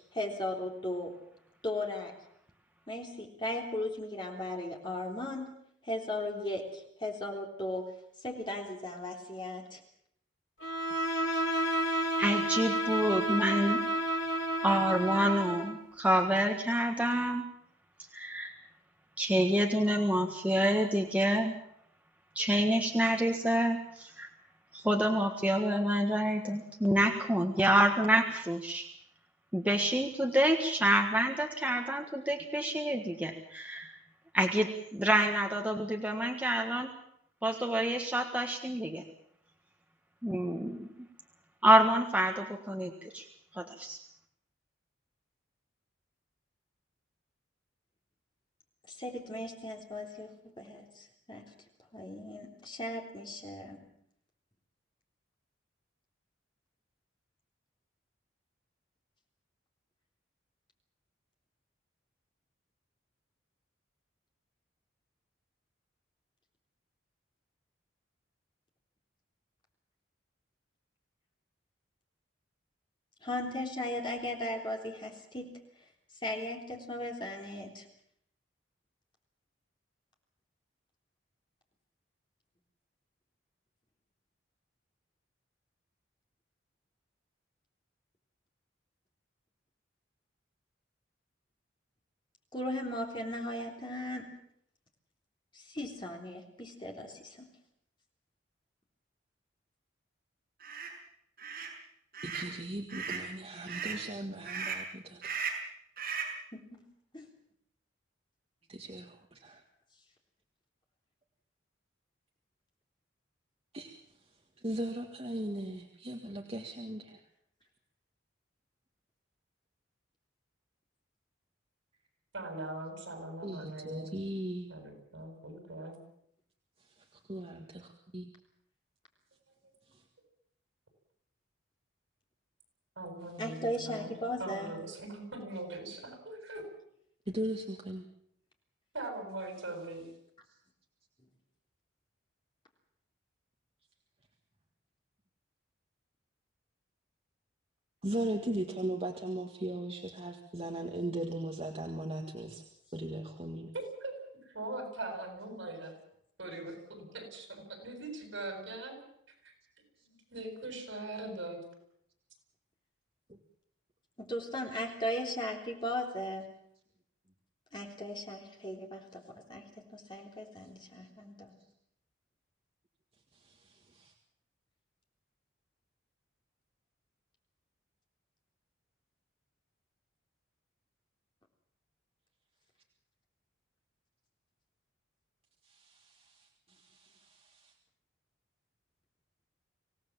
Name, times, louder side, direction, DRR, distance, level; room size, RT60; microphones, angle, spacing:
voice 1, 0.0-1.1 1.6-2.1 2.9-5.5 5.8-7.8 8.2-9.8 48.9-50.3 50.6-51.4 51.9-53.9 73.2-75.5 76.2-77.8 92.5-94.3 95.5-97.5 106.5-106.8 107.1-107.3 133.4-134.7 164.2-166.5 167.7-171.6, left 1 dB, 25° left, 1 dB, 3.6 m, -37 dB
Bowed string instrument, 10.6-15.8, right 1 dB, 75° left, 3.0 m, -31 dB
voice 2, 12.2-13.8 14.6-17.4 18.1-18.5 19.2-21.5 22.3-24.3 24.7-28.9 29.5-33.9 34.3-36.9 37.4-39.0 40.2-40.9 41.6-43.2 43.5-44.0, right 1 dB, 5° right, 2 dB, 1.6 m, -28 dB
sound 1, 100.6-100.9 101.4-101.7 102.1-102.5 102.9-103.3 103.7-104.0 104.4-104.9 105.2-105.7 106.0-106.4, right 5 dB, 50° right, 6.1 m, -37 dB
voice 3, 102.2-105.4 108.7-109.6 113.7-113.9 114.6-117.2 123.4-124.7 127.3-127.9 128.1-128.3 129.9-130.0 137.3-138.0 148.0-152.6 152.9-153.7 163.3-163.4 173.3-174.1 185.7-187.7, right 1 dB, 30° right, 2 dB, 1.8 m, -38 dB
voice 4, 122.3-124.1 124.7-126.0 133.0-134.1 134.4-136.6 138.9-140.0 153.7-154.1 154.5-156.0 156.4-159.0 159.4-159.5 160.0-161.6, right 2 dB, 75° right, 4 dB, 7.9 m, -41 dB
25.5 x 18.0 x 7.5 m, 0.71 s
head